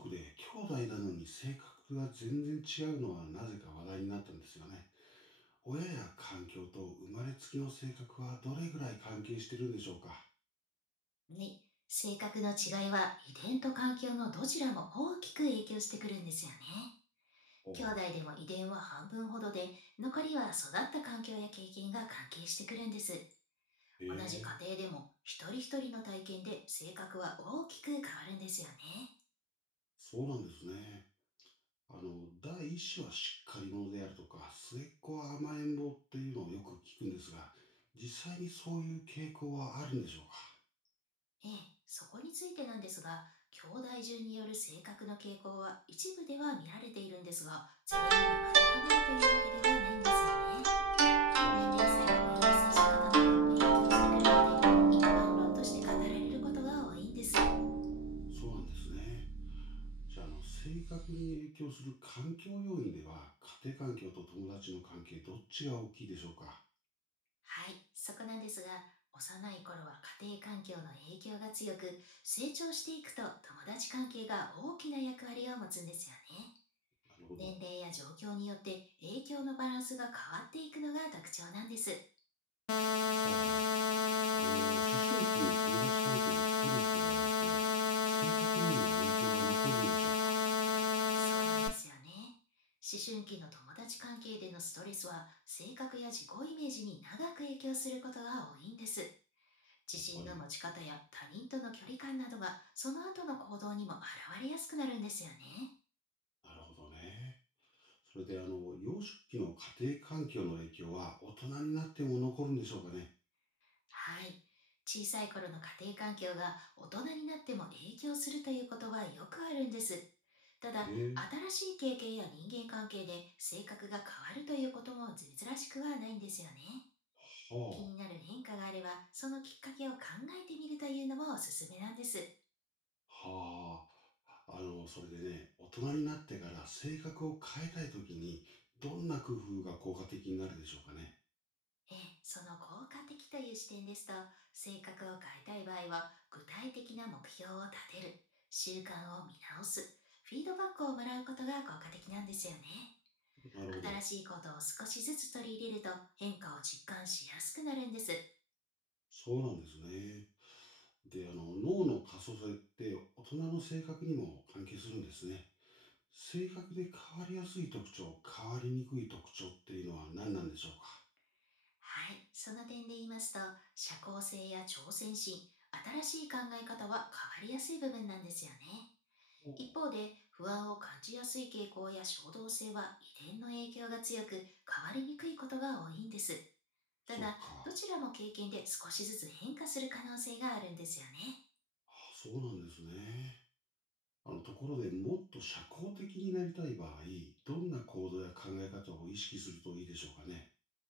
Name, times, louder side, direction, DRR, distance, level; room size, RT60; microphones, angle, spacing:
voice 1, 0.0-10.2 17.6-17.9 24.0-24.5 30.0-31.0 31.9-37.7 37.9-40.5 51.4-51.8 55.7-55.8 58.3-59.8 60.1-66.6 77.2-77.5 83.1-90.4 100.1-100.4 106.4-107.3 107.8-113.1 120.9-121.2 127.2-127.9 133.1-141.1 153.5-154.0 159.1-171.0 179.4-179.6 187.1-187.7 191.9-193.4 194.3-200.4, equal, 20° left, -1 dB, 0.7 m, -44 dB
voice 2, 11.9-16.9 17.4-23.2 24.1-29.1 41.4-50.7 51.5-57.5 67.4-68.8 69.1-76.5 77.4-82.0 91.1-92.3 92.8-99.1 99.6-105.7 113.9-114.4 114.9-120.0 120.4-120.9 121.2-126.8 127.8-132.3 141.9-148.2 148.5-149.9 150.2-152.9 153.5-158.2 171.8-175.4 175.7-178.9 179.6-186.4 187.1-191.4, left 2 dB, 60° left, 2 dB, 0.7 m, -43 dB
sound 1, 47.9-61.3, right 4 dB, 65° right, 0.4 m, -30 dB
sound 2, 82.7-91.7, left 6 dB, 80° left, 0.4 m, -32 dB
2.5 x 2.3 x 2.7 m, 0.32 s
head